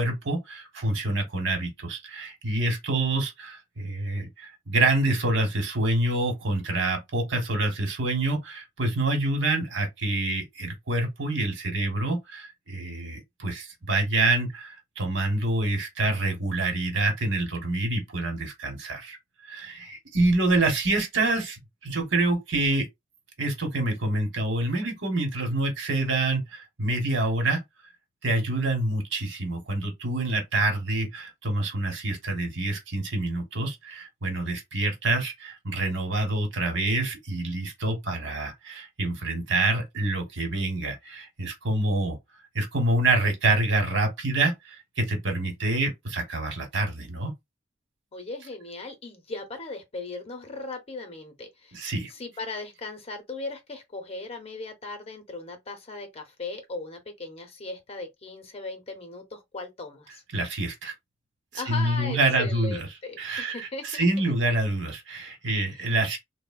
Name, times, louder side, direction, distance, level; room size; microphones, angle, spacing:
voice 1, 0.0-19.2 19.4-22.9 23.4-27.6 28.2-42.2 42.5-47.3 51.7-52.1 60.3-60.9 61.5-62.9 63.2-66.2, right 2 dB, 65° right, 1.0 m, -27 dB
voice 2, 48.1-60.2 61.5-64.1, left 3 dB, 30° left, 0.7 m, -38 dB
3.3 x 2.1 x 2.2 m
head